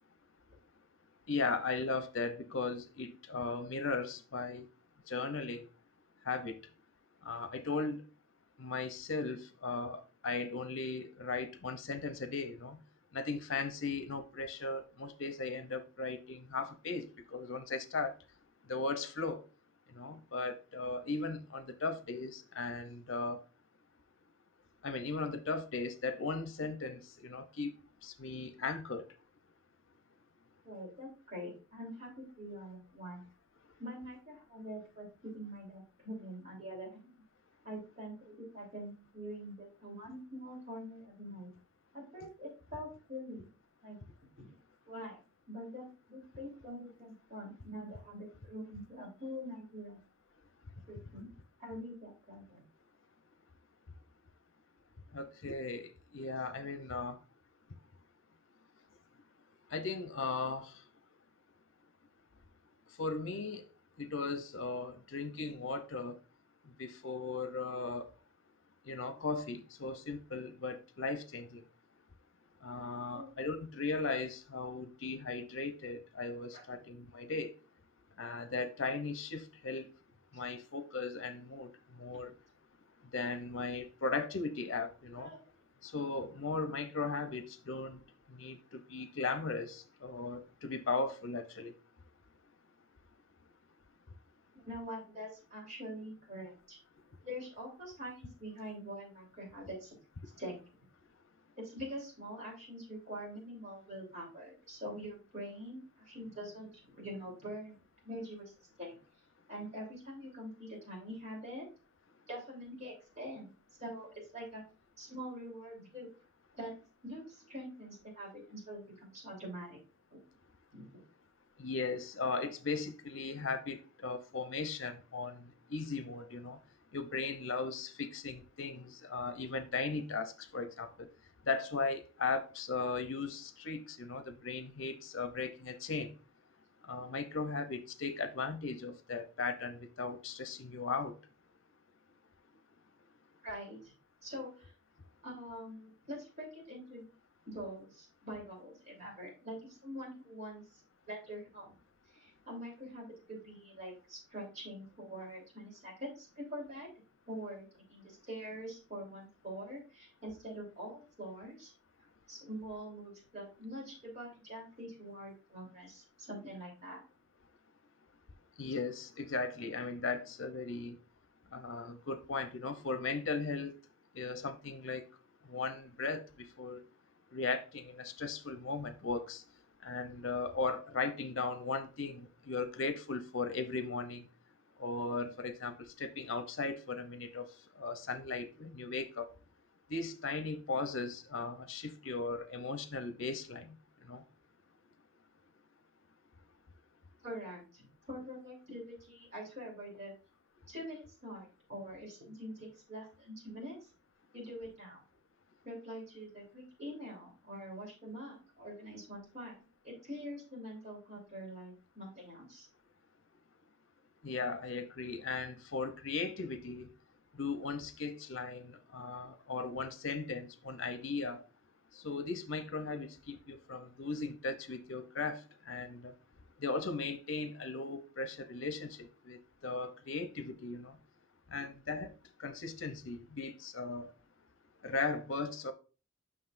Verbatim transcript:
Yeah, I love that because it uh, mirrors my journaling habit. Uh, I told myself uh, I'd only write one sentence a day, you know, nothing fancy, no pressure. Most days I end up writing half a page because once I start, the words flow, you know. But uh, even on the tough days, and uh, I mean, even on the tough days, that one sentence, you know, keeps me anchored. So that's great. I'm happy for you all at once. My micro habit was keeping my desk clean, on the other hand. I'd spend thirty seconds clearing just one small corner every night. At first, it felt silly, like, why? But the, the space slowly transformed. Now the habit grew into a full nightly rest routine. I reset pressure. Okay, yeah, I mean, uh, I think uh, for me, it was uh, drinking water before, uh, you know, coffee. So simple but life changing. Uh, I don't realize how dehydrated I was starting my day. Uh, that tiny shift helped my focus and mood more than my productivity app, you know. So more micro habits don't need to be glamorous or to be powerful actually. You know what? That's actually correct. There's also science behind why micro habits stick. It's because small actions require minimal willpower. So your brain actually doesn't, you know, burn energy resisting. And every time you complete a tiny habit, dopamine kicks in. So it's like a small reward loop. That loop strengthens the habit until it becomes automatic. Yes, uh, it's basically habit uh, formation on easy mode. You know, your brain loves fixing things, uh, even tiny tasks, for example. That's why apps uh, use streaks. You know, the brain hates uh, breaking a chain. Uh, micro habits take advantage of that pattern without stressing you out. Right. So um let's break it into goals by goals if ever. Like if someone who wants better health. A micro habit could be like stretching for twenty seconds before bed or taking the stairs for one floor instead of all floors. Small moves that nudge the body gently toward progress, something like that. Yes, exactly. I mean, that's a very uh, good point. You know, for mental health, uh, something like one breath before reacting in a stressful moment works, and uh, or writing down one thing you're grateful for every morning, or for example, stepping outside for a minute of uh, sunlight when you wake up. These tiny pauses uh, shift your emotional baseline. You know. Correct. For productivity, I swear by the two minute start, or if something takes less than two minutes, you do it now. Reply to the quick email or watch the mug, organize one file. It clears the mental clutter like nothing else. Yeah, I agree. And for creativity, do one sketch line uh, or one sentence, one idea. So these micro habits keep you from losing touch with your craft, and uh, they also maintain a low pressure relationship with uh, creativity. You know, and that consistency beats uh, rare bursts of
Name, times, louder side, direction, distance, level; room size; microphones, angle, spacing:
voice 1, 1.3-4.7 5.1-5.7 6.3-6.6 7.2-8.0 8.6-12.8 13.1-18.1 18.7-19.4 19.9-23.4 24.8-27.7 28.0-29.0 55.1-57.2 59.7-60.7 63.0-63.6 64.0-66.2 66.8-68.1 68.9-71.6 72.6-77.5 78.2-79.8 80.3-82.3 83.1-85.3 85.8-88.0 88.3-91.7 121.6-126.6 126.9-131.1 131.5-136.1 136.9-141.1 168.6-171.0 171.5-173.8 174.1-175.0 175.5-176.8 177.3-179.4 179.8-184.3 184.8-187.5 187.8-189.3 189.9-193.7 194.1-194.2 214.2-216.9 217.4-221.4 222.0-226.1 226.6-231.0 231.5-232.1 232.4-234.1 234.8-235.7, left 4 dB, 75° left, 0.7 m, -37 dB
voice 2, 30.6-33.2 33.8-37.2 37.6-41.5 41.9-43.5 43.8-44.0 44.4-44.5 44.9-45.2 45.5-50.0 50.9-51.3 51.6-52.6 73.1-73.3 76.5-76.6 85.2-85.4 94.6-96.8 97.2-100.0 100.3-100.5 101.6-107.8 108.0-108.5 108.8-109.0 109.5-111.7 112.3-113.5 113.8-114.6 115.0-116.1 116.6-116.8 117.0-119.8 120.1-120.2 120.7-121.0 143.4-143.9 144.2-144.7 145.2-147.1 147.5-150.8 151.1-151.8 152.1-156.9 157.3-161.7 162.3-167.0 197.2-200.1 200.7-203.8 204.3-205.0 205.6-212.7, equal, 35° right, 3.3 m, -45 dB
7.7 x 6.2 x 2.5 m
head